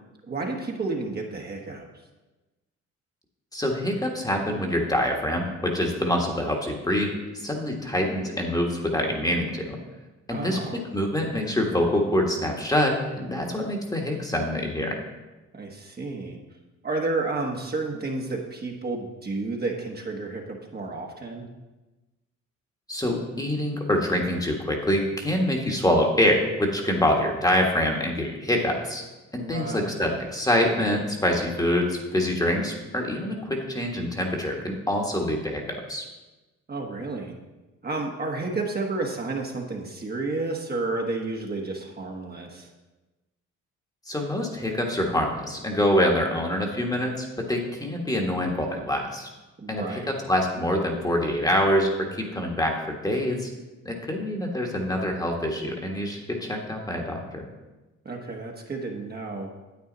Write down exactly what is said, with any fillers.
Why do people even get the hiccups? So, hiccups happen when your diaphragm, which is the muscle that helps you breathe, suddenly tightens and moves without you meaning to. And this quick Oh, movement makes your vocal cords snap shut, and that's what makes the hic sound that you hear. I see. Are there um certain things that people do that can trigger hiccups more often? So, eating or drinking too quickly can make you swallow air, which can bother your diaphragm and give you hiccups. And things like Right. sudden excitement, spicy foods, fizzy drinks, or even a quick change in temperature can also lead to hiccups. Oh, really? Um, are hiccups ever a sign of something serious, or are they usually just harmless? So, most hiccups are harmless and go away on their own in a few minutes, but they can be annoying while they last. And if Right. hiccups last more than forty-eight hours or keep coming back for days, it could mean that there's another health issue and you should get checked out by a doctor. Okay, that's good to know.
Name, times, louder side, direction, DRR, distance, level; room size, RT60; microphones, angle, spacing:
voice 1, 0.3-1.9 10.3-10.8 15.5-16.4 16.8-21.5 29.3-29.9 36.7-37.3 37.8-42.7 49.6-50.1 58.0-59.5, right 3 dB, 30° right, 0 dB, 1.4 m, -31 dB
voice 2, 3.5-9.8 10.3-15.0 22.9-29.0 29.3-36.0 44.1-49.3 49.7-53.5 53.8-57.4, left 1 dB, 10° left, 1 dB, 1.6 m, -25 dB
9.5 x 8.4 x 4.0 m, 1.1 s
cardioid pair, 90°, 30 cm